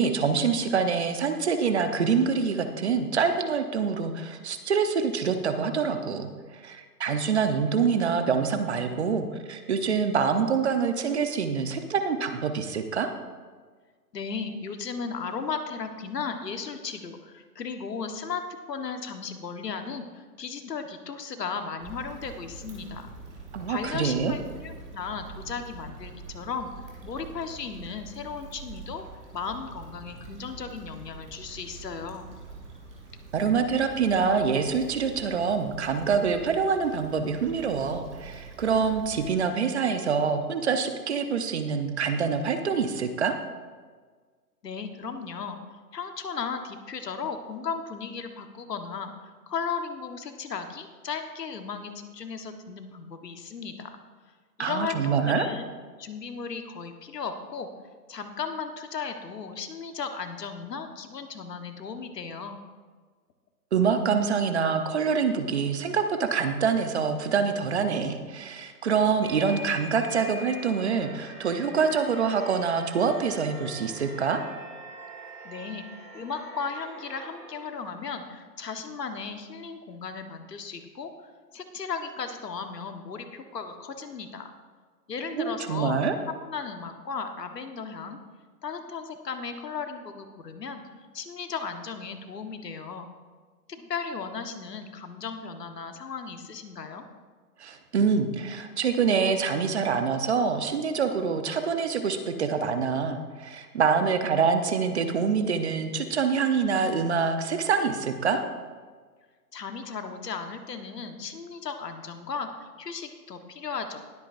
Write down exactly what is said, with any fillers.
점심시간에 산책이나 그림 그리기 같은 짧은 활동으로 스트레스를 줄였다고 하더라고. 단순한 운동이나 명상 말고 요즘 마음 건강을 챙길 수 있는 색다른 방법이 있을까? 네, 요즘은 아로마 테라피나 예술 치료, 그리고 스마트폰을 잠시 멀리하는 디지털 디톡스가 많이 활용되고 있습니다. 아, 반려식물 그래? 교육이나 도자기 만들기처럼 몰입할 수 있는 새로운 취미도 마음 건강에 긍정적인 영향을 줄 수 있어요. 아로마 테라피나 예술 치료처럼 감각을 활용하는 방법이 흥미로워. 그럼 집이나 회사에서 혼자 쉽게 해볼 수 있는 간단한 활동이 있을까? 네, 그럼요. 향초나 디퓨저로 공간 분위기를 바꾸거나 컬러링북 색칠하기, 짧게 음악에 집중해서 듣는 방법이 있습니다. 이런 아, 정말? 활동들은 준비물이 거의 필요 없고 잠깐만 투자해도 심리적 안정이나 기분 전환에 도움이 돼요. 음악 감상이나 컬러링 북이 생각보다 간단해서 부담이 덜하네. 그럼 이런 감각 자극 활동을 더 효과적으로 하거나 조합해서 해볼 수 있을까? 네, 음악과 향기를 함께 활용하면 자신만의 힐링 공간을 만들 수 있고 색칠하기까지 더하면 몰입 효과가 커집니다. 예를 오, 들어서 정말? 차분한 음악과 라벤더 향, 따뜻한 색감의 컬러링북을 고르면 심리적 안정에 도움이 돼요. 특별히 원하시는 감정 변화나 상황이 있으신가요? 음, 최근에 잠이 잘 안 와서 심리적으로 차분해지고 싶을 때가 많아. 마음을 가라앉히는 데 도움이 되는 추천 향이나 음악, 색상이 있을까? 잠이 잘 오지 않을 때는 심리적 안정과 휴식이 더 필요하죠.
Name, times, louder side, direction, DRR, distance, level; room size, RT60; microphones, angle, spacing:
voice 1, 0.0-6.3 6.6-13.1 23.5-24.3 33.3-43.3 54.6-55.5 63.7-74.4 85.3-86.1 97.6-108.4, right 5 dB, 40° right, 7 dB, 0.9 m, -26 dB
voice 2, 14.1-18.4 18.7-23.1 23.7-26.7 27.0-29.0 29.3-32.3 44.6-45.6 45.9-49.1 49.5-54.0 54.6-55.7 56.0-57.7 58.1-62.6 75.4-75.9 76.1-84.5 85.1-86.0 86.4-88.2 88.6-90.8 91.1-93.1 93.7-97.0 109.5-114.0, left 5 dB, 75° left, 7 dB, 1.5 m, -36 dB
Stream / Traffic noise roadway noise / Trickle dribble, 21.8-39.3, right 3 dB, 15° right, 1.6 m, -45 dB
sound 1, 69.2-77.6, right 1 dB, 60° right, 3.0 m, -43 dB
20.0 x 8.3 x 2.6 m, 1.5 s
hypercardioid pair, 155°, 49 cm